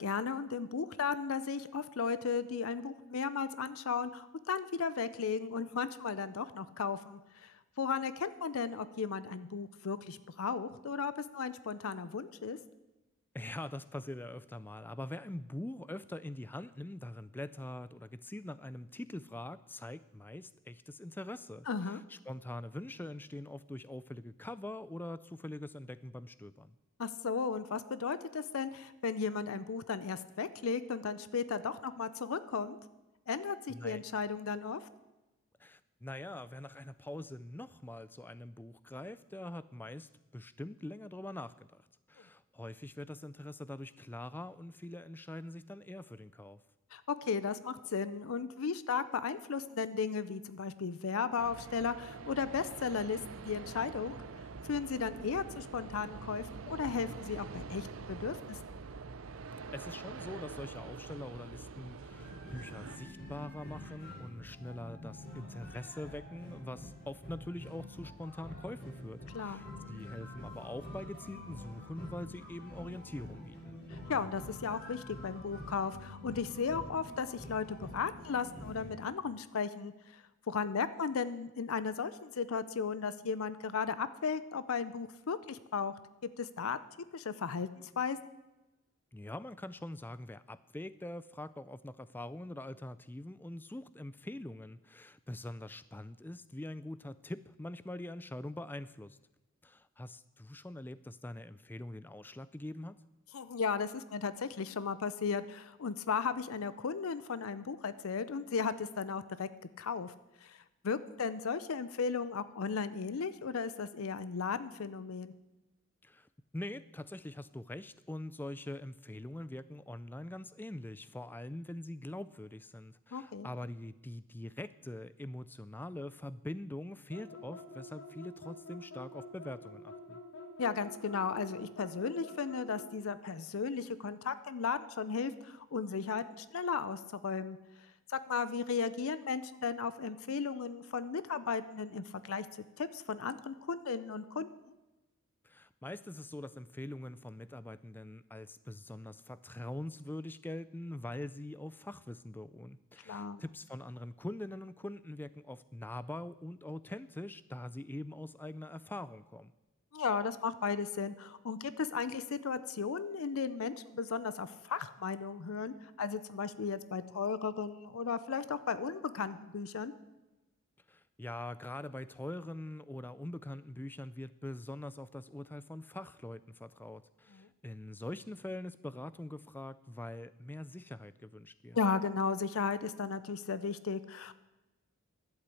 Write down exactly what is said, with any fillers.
Gerne, und im Buchladen, da sehe ich oft Leute, die ein Buch mehrmals anschauen und dann wieder weglegen und manchmal dann doch noch kaufen. Woran erkennt man denn, ob jemand ein Buch wirklich braucht oder ob es nur ein spontaner Wunsch ist? Ja, das passiert ja öfter mal. Aber wer ein Buch öfter in die Hand nimmt, darin blättert oder gezielt nach einem Titel fragt, zeigt meist echtes Interesse. Aha. Spontane Wünsche entstehen oft durch auffällige Cover oder zufälliges Entdecken beim Stöbern. Ach so, und was bedeutet es denn, wenn jemand ein Buch dann erst weglegt und dann später doch nochmal zurückkommt? Ändert sich die Nein. Entscheidung dann oft? Naja, wer nach einer Pause nochmal zu einem Buch greift, der hat meist bestimmt länger drüber nachgedacht. Häufig wird das Interesse dadurch klarer und viele entscheiden sich dann eher für den Kauf. Okay, das macht Sinn. Und wie stark beeinflussen denn Dinge wie zum Beispiel Werbeaufsteller oder Bestsellerlisten die Entscheidung? Führen sie dann eher zu spontanen Käufen oder helfen sie auch bei echten Bedürfnissen? Es ist schon so, dass solche Aufsteller oder Listen Bücher sichtbarer machen und schneller das Interesse wecken, was oft natürlich auch zu spontanen Käufen führt. Klar. Sie helfen aber auch bei gezielten Suchen, weil sie eben Orientierung bieten. Ja, und das ist ja auch wichtig beim Buchkauf. Und ich sehe auch oft, dass sich Leute beraten lassen oder mit anderen sprechen. Woran merkt man denn in einer solchen Situation, dass jemand gerade abwägt, ob er ein Buch wirklich braucht? Gibt es da typische Verhaltensweisen? Ja, man kann schon sagen, wer abwägt, der fragt auch oft nach Erfahrungen oder Alternativen und sucht Empfehlungen. Besonders spannend ist, wie ein guter Tipp manchmal die Entscheidung beeinflusst. Hast du schon erlebt, dass deine Empfehlung den Ausschlag gegeben hat? Ja, das ist mir tatsächlich schon mal passiert. Und zwar habe ich einer Kundin von einem Buch erzählt und sie hat es dann auch direkt gekauft. Wirken denn solche Empfehlungen auch online ähnlich oder ist das eher ein Ladenphänomen? Nee, tatsächlich hast du recht und solche Empfehlungen wirken online ganz ähnlich, vor allem wenn sie glaubwürdig sind. Okay. Aber die, die direkte emotionale Verbindung fehlt oft, weshalb viele trotzdem stark auf Bewertungen achten. Ja, ganz genau. Also ich persönlich finde, dass dieser persönliche Kontakt im Laden schon hilft, Unsicherheiten schneller auszuräumen. Sag mal, wie reagieren Menschen denn auf Empfehlungen von Mitarbeitenden im Vergleich zu Tipps von anderen Kundinnen und Kunden? Meist ist es so, dass Empfehlungen von Mitarbeitenden als besonders vertrauenswürdig gelten, weil sie auf Fachwissen beruhen. Klar. Tipps von anderen Kundinnen und Kunden wirken oft nahbar und authentisch, da sie eben aus eigener Erfahrung kommen. Ja, das macht beides Sinn. Und gibt es eigentlich Situationen, in denen Menschen besonders auf Fachmeinungen hören? Also zum Beispiel jetzt bei teureren oder vielleicht auch bei unbekannten Büchern? Ja, gerade bei teuren oder unbekannten Büchern wird besonders auf das Urteil von Fachleuten vertraut. In solchen Fällen ist Beratung gefragt, weil mehr Sicherheit gewünscht wird. Ja, genau, Sicherheit ist da natürlich sehr wichtig.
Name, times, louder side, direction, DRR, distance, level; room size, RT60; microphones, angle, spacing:
voice 1, 0.0-12.6 21.7-22.0 27.0-32.8 33.3-34.8 46.9-53.2 53.4-54.2 54.7-58.6 69.3-69.6 73.9-85.9 86.4-86.8 87.1-88.2 103.3-109.5 109.8-110.1 110.4-110.6 110.8-115.3 123.1-123.5 130.6-137.6 138.1-142.5 142.8-144.5 153.1-153.4 159.9-169.9 177.3-177.5 181.7-184.3, left 5 dB, 80° left, 15 dB, 0.5 m, -35 dB
voice 2, 13.3-26.8 33.7-34.0 35.6-46.6 59.7-73.8 89.1-99.2 99.6-103.0 116.0-130.2 145.4-159.5 170.9-181.8, left 1 dB, 10° left, 16 dB, 0.3 m, -44 dB
sound 1, 51.4-63.0, right 4 dB, 75° right, 0.6 m, -46 dB
sound 2, 62.1-78.9, left 1 dB, 45° left, 4.9 m, -47 dB
sound 3, 127.1-133.0, left 2 dB, 65° left, 1.8 m, -48 dB
12.0 x 8.1 x 8.3 m, 1.0 s
head